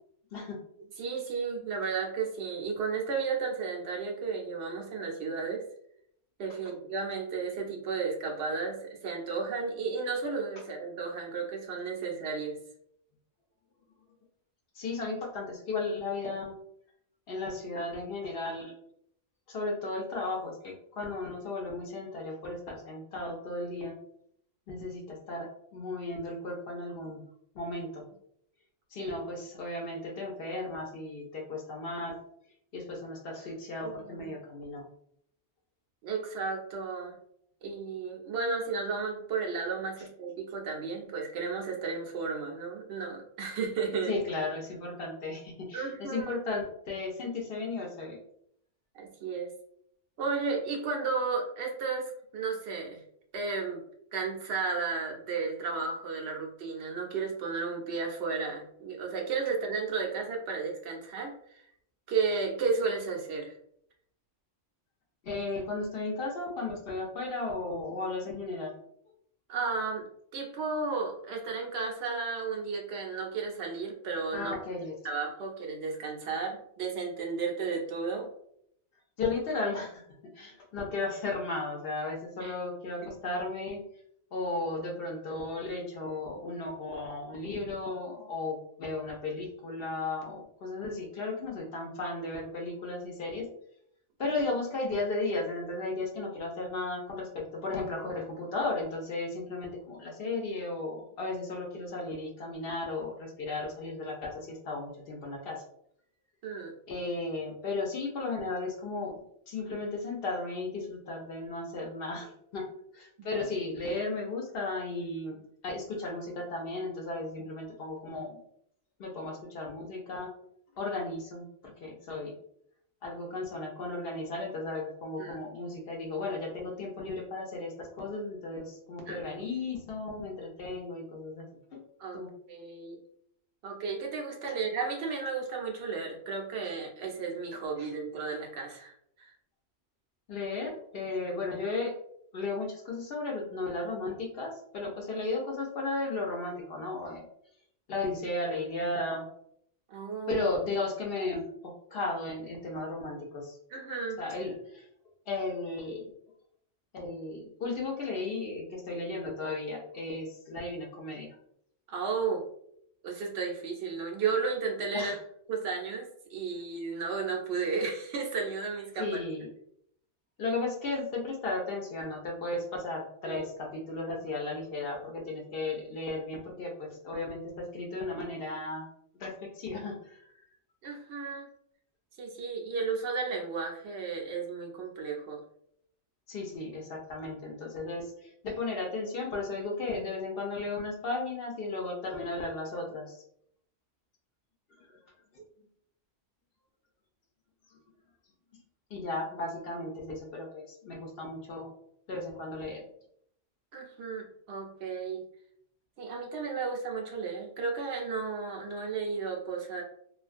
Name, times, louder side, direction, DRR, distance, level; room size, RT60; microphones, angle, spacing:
voice 1, 1.0-5.6 6.4-12.6 29.0-29.2 33.8-34.3 36.0-37.2 37.6-44.1 45.7-46.4 48.9-49.5 50.2-53.0 53.3-53.8 54.1-61.6 62.1-63.5 69.5-70.0 70.3-74.5 75.0-78.3 82.4-82.5 106.4-106.7 113.2-113.3 125.2-125.4 129.1-129.5 132.0-132.2 132.5-133.0 133.6-138.9 139.2-139.3 149.9-150.5 153.7-154.2 161.9-162.4 163.0-165.1 165.5-169.2 173.3-173.4 180.8-181.5 182.2-185.4 203.7-205.2 206.0-209.8, right 4 dB, 70° right, 1 dB, 0.8 m, -33 dB
voice 2, 14.7-16.5 17.3-18.7 19.5-23.9 24.7-27.2 27.5-28.0 28.9-32.2 32.7-34.8 44.1-48.2 65.2-68.7 74.3-74.9 79.2-80.0 80.3-83.8 84.3-93.5 94.2-105.6 106.9-109.2 109.5-112.6 112.9-115.4 115.6-118.4 119.0-120.3 120.8-121.5 121.8-122.3 123.0-131.8 132.1-132.3 137.8-137.9 140.3-141.9 142.3-147.2 147.9-149.3 150.3-153.6 154.2-154.8 155.3-156.1 156.9-161.3 164.9-165.2 169.0-169.5 170.4-178.9 179.2-180.3 186.3-193.2 194.9-195.0 198.9-201.7 202.1-202.8, left 3 dB, 65° left, 0 dB, 0.7 m, -35 dB
2.4 x 2.2 x 2.4 m, 0.69 s
omnidirectional pair, 1.2 m